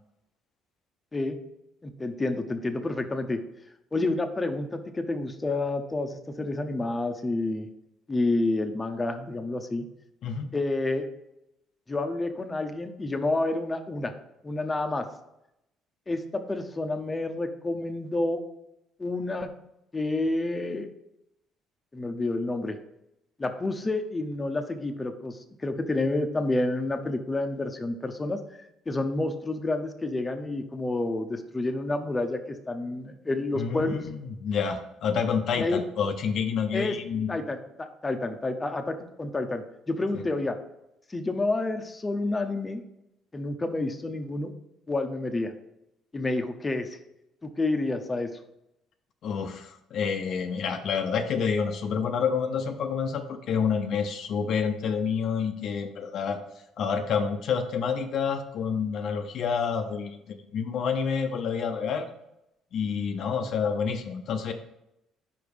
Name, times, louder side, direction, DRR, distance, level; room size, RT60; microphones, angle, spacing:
voice 1, 1.8-3.4 3.9-7.7 8.1-9.9 10.5-11.1 11.9-14.1 14.4-15.1 16.1-18.4 19.0-19.5 19.9-20.9 21.9-22.8 23.4-28.4 28.9-34.0 35.6-35.8 36.7-37.0 37.3-40.6 41.1-42.8 43.3-44.5 44.9-45.5 46.1-47.0 47.4-48.3, left 2 dB, 20° left, 5 dB, 0.7 m, -29 dB
voice 2, 33.5-37.3 40.1-40.2 49.2-56.4 56.8-62.1 62.7-64.5, left 6 dB, 65° left, 5 dB, 0.6 m, -28 dB
5.0 x 4.8 x 5.1 m, 0.84 s
supercardioid pair, 85°, 0 cm